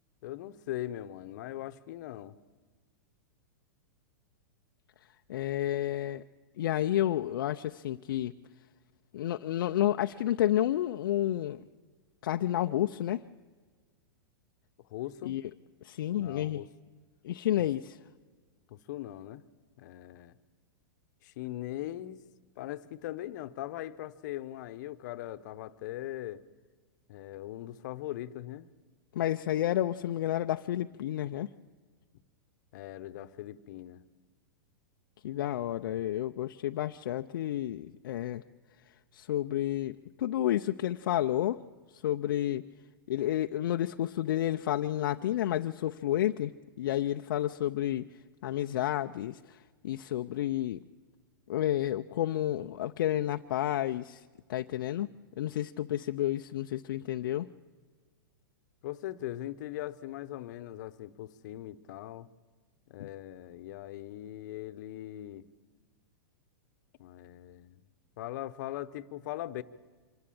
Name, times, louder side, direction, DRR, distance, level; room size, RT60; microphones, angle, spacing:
voice 1, 0.2-2.4 14.9-15.3 16.2-16.7 18.7-19.4 19.8-20.4 21.2-22.2 22.6-26.4 27.1-28.7 32.7-34.0 58.8-62.3 62.9-65.4 67.0-67.8 68.2-69.6, left 14 dB, 55° left, 13 dB, 0.9 m, -40 dB
voice 2, 5.3-6.2 6.6-8.3 9.1-11.6 12.2-13.2 15.2-15.4 15.8-16.6 17.2-18.0 29.1-31.5 35.2-38.4 39.1-41.6 41.9-42.6 43.1-48.1 48.4-50.8 51.5-54.2 54.5-55.1 55.4-57.5 63.0-63.1, left 12 dB, 70° left, 7 dB, 0.5 m, -30 dB
25.5 x 12.5 x 8.7 m, 1.5 s
hypercardioid pair, 145°, 12 cm